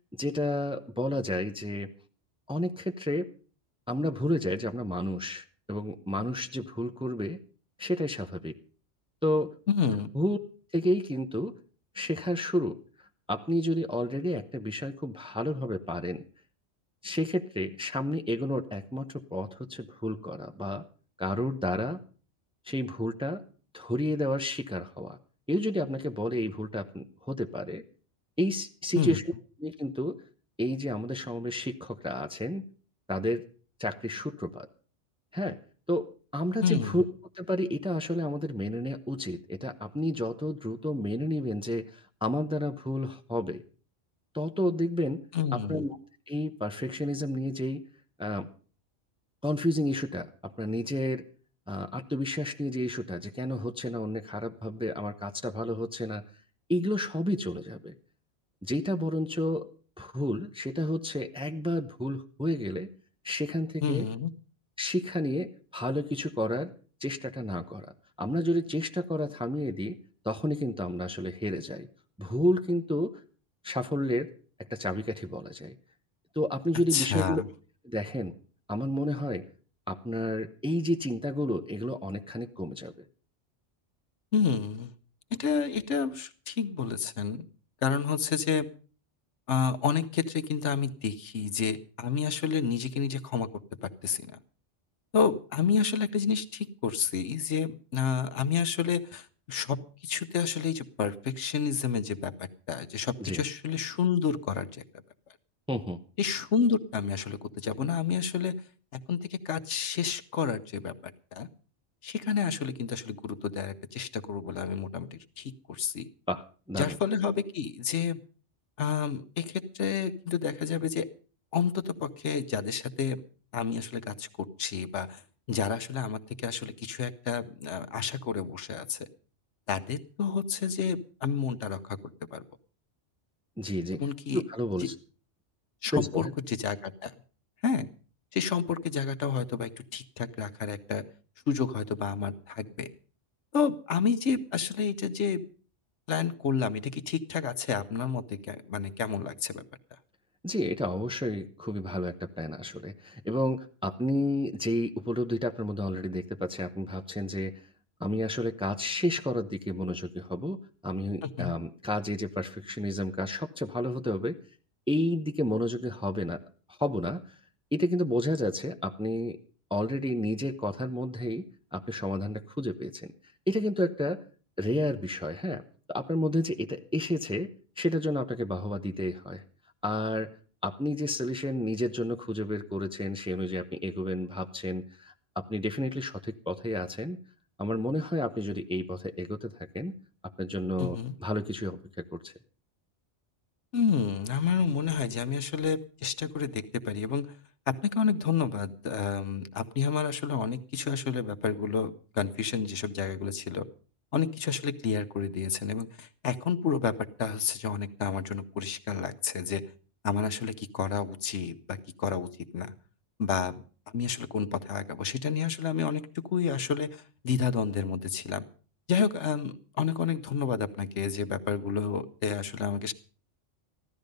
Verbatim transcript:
যেটা বলা যায় যে অনেক ক্ষেত্রে আমরা ভুলে যাই যে আমরা মানুষ এবং মানুষ যে ভুল করবে সেটাই স্বাভাবিক। তো হুম, ভুল থেকেই কিন্তু শেখার শুরু। আপনি যদি অলরেডি একটা বিষয় খুব ভালোভাবে পারেন, সেক্ষেত্রে সামনে এগোনোর একমাত্র পথ হচ্ছে ভুল করা বা কারোর দ্বারা সেই ভুলটা ধরিয়ে দেওয়ার শিকার হওয়া। কেউ যদি আপনাকে বলে এই ভুলটা আপ হতে পারে, এই সি হুম, সিচুয়েশন নিয়ে কিন্তু এই যে আমাদের সমাবেশ শিক্ষকরা আছেন, তাদের চাকরির সূত্রপাত। হ্যাঁ? তো আমরা যে হুম, ভুল করতে পারি এটা আসলে আমাদের মেনে নেয়া উচিত। এটা আপনি যত দ্রুত মেনে নিবেন যে আমার দ্বারা ভুল হবে, তত দেখবেন হুম, আপনার মধ্যে এই পারফেকশনিজম নিয়ে যেই আ কনফিউজিং ইস্যুটা, আপনার নিজের আ আত্মবিশ্বাস নিয়ে যে ইস্যুটা যে কেন হচ্ছে না, অন্যে খারাপ ভাববে, আমার কাজটা ভালো হচ্ছে না, এগুলো সবই চলে যাবে। যেটা বরঞ্চ ভুল সেটা হচ্ছে একবার ভুল হয়ে গেলে সেখান থেকে হুম, শিক্ষা নিয়ে ভালো কিছু করার চেষ্টাটা না করা। আমরা যদি চেষ্টা করা থামিয়ে দিই, তখনই কিন্তু আমরা আসলে হেরে যাই। ভুল কিন্তু সাফল্যের একটা চাবিকাঠি বলা যায়। তো আপনি যদি আচ্ছা। বিষয়গুলো দেখেন, আমার মনে হয় আপনার এই যে চিন্তাগুলো, এগুলো অনেকখানি কমে যাবে। হুম, এটা এটা অবশ্য ঠিক বলেছেন। কারণ হচ্ছে যে আ অনেক ক্ষেত্রে কিন্তু আমি দেখি যে আমি আসলে নিজেকে নিজে ক্ষমা করতে পারতেছি না। তো আমি আসলে একটা জিনিস ঠিক করছি যে আ আমি আসলে সবকিছুতে আসলে এই যে perfectionism এর যে ব্যাপারটা, যে জি। সবকিছু আসলে সুন্দর করার যে একটা ব্যাপার, হু, হু। এই সুন্দরটা আমি আসলে করতে যাব না। আমি আসলে এখন থেকে কাজ শেষ করার যে ব্যাপারটা, সেখানে আসলে কিন্তু আসলে গুরুত্ব দেওয়ার একটা চেষ্টা করব বলে আমি মোটামুটি ঠিক করছি। বাহ! যার দারুণ। ফলে হবে কি যে আম এক্ষেত্রে কিন্তু দেখা যাবে যে অন্ততপক্ষে যাদের সাথে আমি আসলে কাজ করছি বা যারা আসলে আমার থেকে আসলে কিছু একটা আ আশা করে বসে আছে, তাদের তো হচ্ছে যে আমি মনটা রক্ষা করতে পারবো। জি, জি। এমনকি খুবই ভালো যে বলছেন। Please go ahead. সম্পর্কের যে জায়গাটা, হ্যাঁ? সেই সম্পর্কের জায়গাটাও হয়তোবা একটু ঠিকঠাক রাখার একটা সুযোগ হয়তোবা আমার থাকবে। তো আমি যে আসলে এটা যে প্ল্যান করলাম, এটা কি ঠিকঠাক আছে আপনার মতে কে মানে কেমন লাগছে ব্যাপারটা? জি, এটা অবশ্যই খুবই ভালো একটা প্ল্যান আসলে। এবং আপনি যেই উপলব্ধিটা আপনার মধ্যে অলরেডি দেখতে পাচ্ছি, আপনি ভাবছেন যে, আমি আসলে কাজ শেষ করার দিকে মনোযোগী হব। আমি হু, হু। আম কাজে যে perfectionism কাজ সবচেয়ে ভালো হতে হবে, এই দিকে মনোযোগী হবে না হব না। এটা কিন্তু বোঝা যাচ্ছে আপনি অলরেডি নিজের কথার মধ্যেই আপনি সমাধানটা খুঁজে পেয়েছেন। এটা কিন্তু একটা রেয়ার বিষয়, হ্যাঁ? তো আপনার মধ্যে যে এটা এসেছে, সেটার জন্য আপনাকে বাহবা দিতেই হয়। আর আপনি যে সলিউশন নিজের জন্য খুঁজে বের করেছেন, সেই অনুযায়ী আপনি এগোবেন ভাবছেন। আপনি ডেফিনিটলি সঠিক পথেই আছেন। আমার মনে হয় আপনি যদি এই পথে এগোতে থাকেন, আপনার জন্য হু, হু। ভালো কিছুই অপেক্ষা করছে। হুম, আমারও মনে হয় যে আমি আসলে চেষ্টা করে দেখতে পারি এবং আপনাকে অনেক ধন্যবাদ। আম আপনি আমার আসলে অনেক কিছু আসলে ব্যাপারগুলো কনফিউশন যেসব জায়গাগুলো ছিল, অনেক কিছু আসলে ক্লিয়ার করে দিয়েছেন এবং এখন পুরো ব্যাপারটা হচ্ছে যে অনেকটা আমার জন্য পরিষ্কার লাগছে যে আমার আসলে কি করা উচিত বা কি করা উচিত না। বা আমি আসলে কোন পথে আগাবো সেটা নিয়ে আসলে আমি অনেকটুকুই আসলে দ্বিধাদ্বন্দ্বের মধ্যে ছিলাম। যাই হোক আম অনেক, অনেক ধন্যবাদ আপনাকে যে ব্যাপারগুলোতে আসলে আমাকে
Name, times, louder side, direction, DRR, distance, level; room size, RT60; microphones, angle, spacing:
voice 1, 0.1-1.9 2.5-3.3 3.9-7.4 7.8-8.5 9.2-9.5 10.1-10.4 10.7-11.5 11.9-12.8 13.3-16.2 17.0-20.8 21.2-22.0 22.7-23.4 23.7-25.2 25.5-27.8 28.4-29.2 29.6-30.2 30.6-32.7 33.1-33.4 33.8-34.7 35.3-35.6 35.9-36.1 36.3-37.0 37.3-43.6 44.3-45.2 45.5-46.0 46.3-47.8 48.2-48.5 49.4-51.2 51.7-56.2 56.7-57.9 58.6-59.7 60.0-62.9 63.2-64.1 64.8-66.7 67.0-70.0 70.2-71.9 72.2-73.2 73.6-74.3 74.7-75.7 76.3-77.4 77.8-78.3 78.7-79.4 79.9-83.1 103.2-103.4 105.7-106.0 116.3-116.9 133.6-134.0 134.3-134.9 135.9-136.3 150.4-157.6 158.0-164.4 164.9-166.4 166.7-167.2 167.7-169.4 169.7-171.4 171.7-173.1 173.5-174.2 174.6-175.6 175.9-177.5 177.8-179.4 179.8-180.3 180.6-187.2 187.6-189.9 190.4-192.3, left 1 dB, 5° right, 7 dB, 0.7 m, -31 dB
voice 2, 9.7-10.1 29.0-29.2 36.6-37.0 45.3-45.8 63.8-64.3 76.9-77.5 84.3-84.9 85.3-87.5 87.8-88.7 89.5-93.5 93.8-94.2 95.1-99.8 100.0-104.8 106.2-108.5 109.1-111.5 112.0-116.1 116.7-118.2 118.8-121.1 121.5-123.2 123.5-125.2 125.5-129.1 129.7-132.0 132.3-132.4 134.0-134.4 134.8-134.9 135.8-137.1 137.6-137.9 138.3-141.0 141.5-142.9 143.5-145.4 146.1-149.6 161.2-161.5 190.8-191.1 193.7-197.3 197.7-203.6 204.1-206.9 207.2-209.6 210.0-212.3 212.5-212.7 213.2-213.5 213.9-216.0 216.3-218.4 218.9-222.9, left 7 dB, 80° left, 12 dB, 1.2 m, -30 dB
15.0 x 12.5 x 5.2 m, 0.39 s
omnidirectional pair, 1.2 m